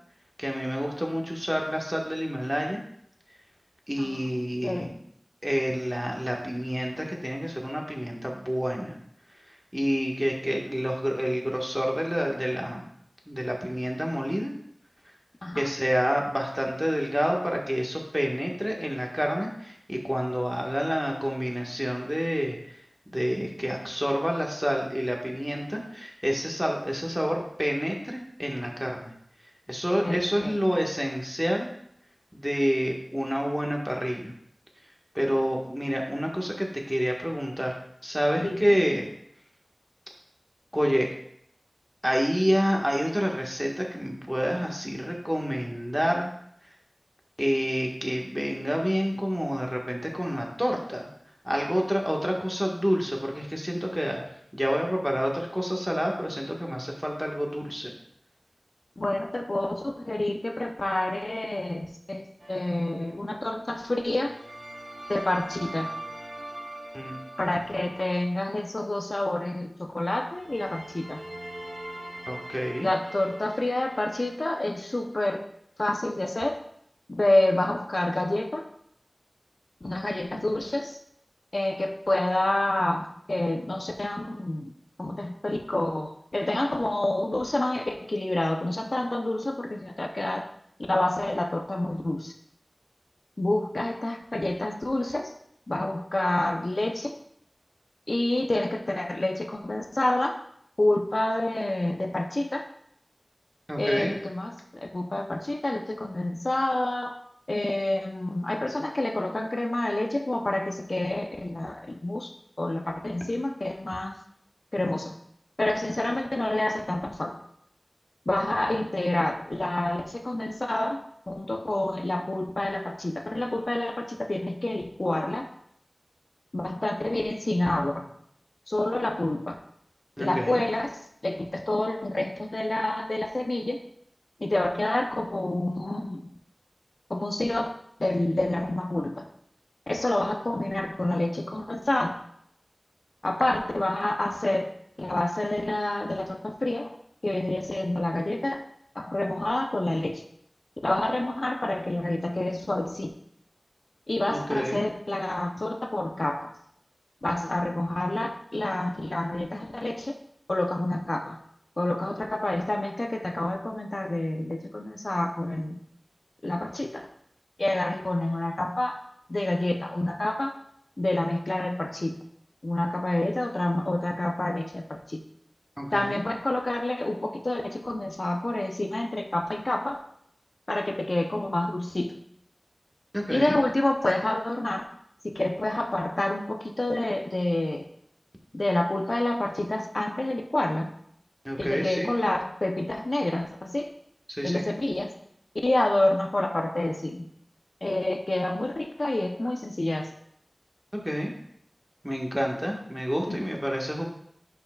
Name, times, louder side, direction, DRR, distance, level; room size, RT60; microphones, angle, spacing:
voice 1, 0.4-2.8 3.9-4.9 5.4-9.0 9.7-12.9 13.3-14.5 15.5-22.6 23.1-29.1 29.7-31.7 32.3-34.3 35.1-39.1 40.7-41.1 42.0-46.3 47.4-51.1 51.4-54.2 54.5-57.9 66.9-67.2 72.3-72.9 103.7-104.2 130.2-130.6 154.3-154.8 175.8-176.2 183.1-183.6 191.4-192.1 194.3-194.6 200.9-201.3 202.0-204.0, equal, 5° right, 0 dB, 1.5 m, -28 dB
voice 2, 4.0-4.9 15.4-15.6 30.0-30.6 38.4-38.7 59.0-64.4 65.1-66.0 67.4-71.2 72.8-75.4 75.8-76.6 77.1-78.7 79.8-81.0 81.5-84.7 85.0-90.5 90.9-92.3 93.4-95.3 95.7-97.2 98.1-100.3 100.8-102.6 103.8-104.6 104.8-107.1 107.5-112.3 112.6-114.2 114.7-115.2 115.6-117.4 118.3-125.5 126.5-128.1 128.7-129.5 130.2-131.0 131.2-133.8 134.4-136.3 137.1-137.7 138.0-139.2 139.9-142.2 143.2-144.7 145.0-147.0 147.2-148.6 148.9-150.2 150.8-153.1 154.1-156.5 157.2-160.2 160.5-161.4 161.8-165.8 166.4-167.1 167.6-169.0 169.3-170.6 171.0-172.2 172.6-175.2 175.9-180.0 180.7-182.2 183.3-184.9 185.2-187.9 188.5-190.9 191.6-193.9 194.4-195.1 195.6-197.2 197.8-200.1 203.3-203.4, left 1 dB, 80° left, 2 dB, 0.7 m, -28 dB
sound 1, 62.4-63.3 64.2-68.7 70.3-75.2, right 1 dB, 55° right, 1.0 m, -42 dB
11.5 x 5.6 x 2.4 m, 0.70 s
wide cardioid pair, 45°, 0 cm